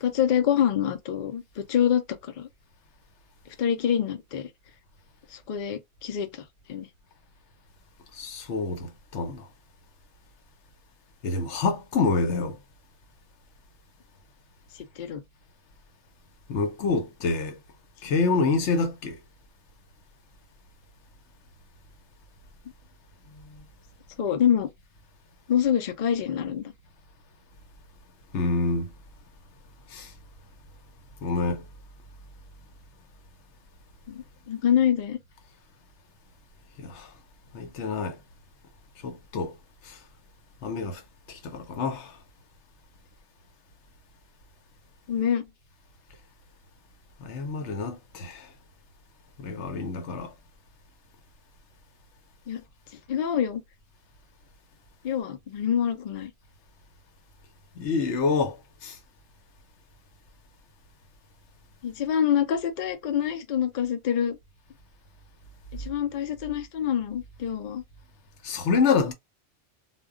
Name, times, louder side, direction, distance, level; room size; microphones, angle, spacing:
voice 1, 0.0-2.5 3.6-4.5 5.3-6.3 6.7-6.9 15.0-15.2 24.2-24.7 25.5-26.7 34.1-35.2 45.1-45.5 52.5-52.6 53.1-53.6 55.0-56.3 61.8-64.4 65.7-67.8, left 9 dB, 55° left, 0.6 m, -26 dB
voice 2, 8.1-9.5 11.2-12.6 16.5-17.6 18.0-19.2 28.3-28.9 29.9-30.1 31.2-31.6 36.8-37.1 37.5-38.2 39.0-39.6 39.8-40.0 40.6-41.0 41.3-42.2 47.2-48.5 49.4-50.3 57.8-59.0 68.4-69.1, left 4 dB, 80° left, 1.0 m, -27 dB
2.3 x 2.1 x 3.5 m
omnidirectional pair, 1.1 m